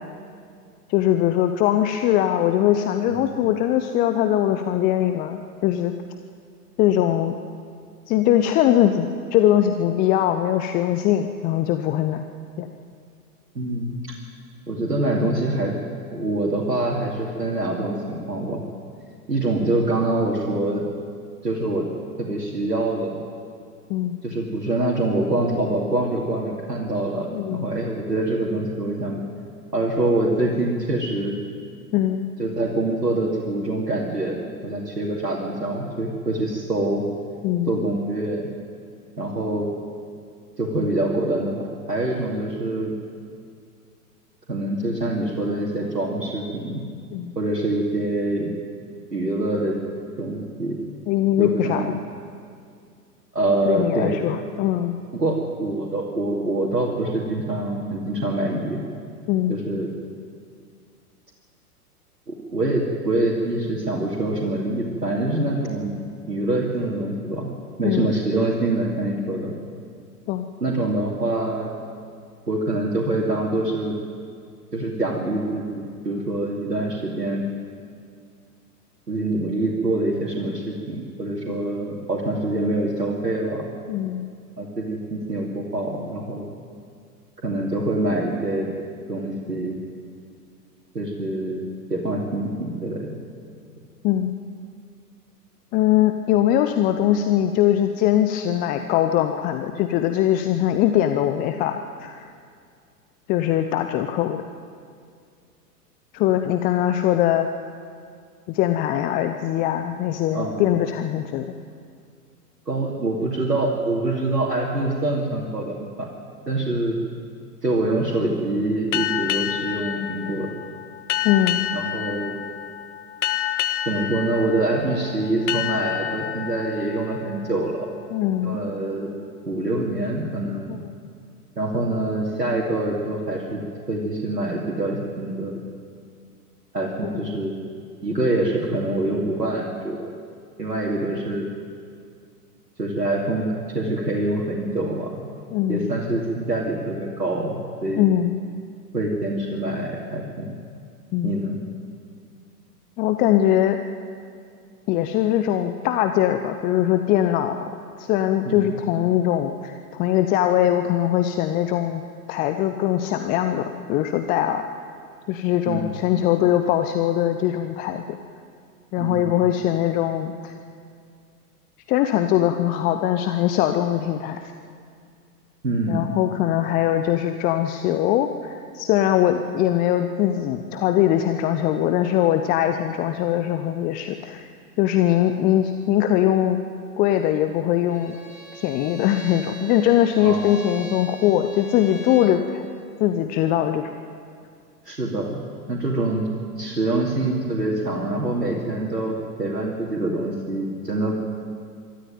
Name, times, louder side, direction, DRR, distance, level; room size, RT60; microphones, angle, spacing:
voice 1, 0.9-5.9 6.8-7.4 8.1-12.3 12.6-12.7 23.9-24.2 27.3-27.7 31.9-32.3 37.4-37.7 47.1-47.3 51.1-52.0 53.7-55.0 59.3-59.6 67.8-68.2 70.3-70.5 83.9-84.3 94.0-94.3 95.7-101.7 102.0-102.3 103.3-104.4 106.1-107.5 108.5-111.4 121.2-121.6 128.1-128.6 130.7-130.8 137.0-137.1 145.5-145.9 148.0-148.4 151.1-151.4 153.0-153.8 154.9-157.7 158.0-162.0 162.3-164.6 165.3-168.2 168.9-170.5 171.9-174.5 175.9-184.5 184.8-186.6 187.0-188.1 188.5-192.7 193.0-193.9, left 12 dB, 20° left, 7 dB, 0.6 m, -21 dB
voice 2, 3.1-3.4 13.5-14.0 14.7-15.7 16.1-18.6 19.3-20.9 21.4-21.9 22.2-23.2 24.2-29.2 29.7-31.3 32.4-34.4 34.6-37.0 37.7-38.5 39.2-39.7 40.6-42.9 44.5-46.8 47.4-48.5 49.1-49.8 50.2-50.8 51.4-51.9 53.3-54.3 55.1-58.8 59.5-59.9 62.3-65.9 66.3-67.5 67.8-69.5 70.6-71.7 72.5-74.0 74.7-77.5 79.1-83.7 84.6-86.4 87.4-88.7 89.1-89.8 90.9-91.6 91.9-93.1 110.3-110.7 112.7-116.1 116.5-117.0 117.6-120.5 121.7-122.4 123.9-127.9 128.4-129.1 129.5-130.8 131.6-135.6 136.7-137.6 138.0-140.1 140.6-141.5 142.8-145.2 145.7-148.0 148.9-150.6 151.2-151.6 158.4-158.7 165.7-165.9 169.0-169.3 175.6-176.1 190.2-190.6 194.8-195.4 195.7-196.3 196.6-201.2, right 2 dB, 80° right, -3 dB, 2.8 m, -25 dB
sound 1, 118.9-128.2, left 12 dB, 45° left, 1.3 m, -29 dB
Bowed string instrument, 187.9-192.4, right 1 dB, 80° left, 6.5 m, -41 dB
25.0 x 13.0 x 9.3 m, 2.2 s
figure-of-eight pair, 100°, 47 cm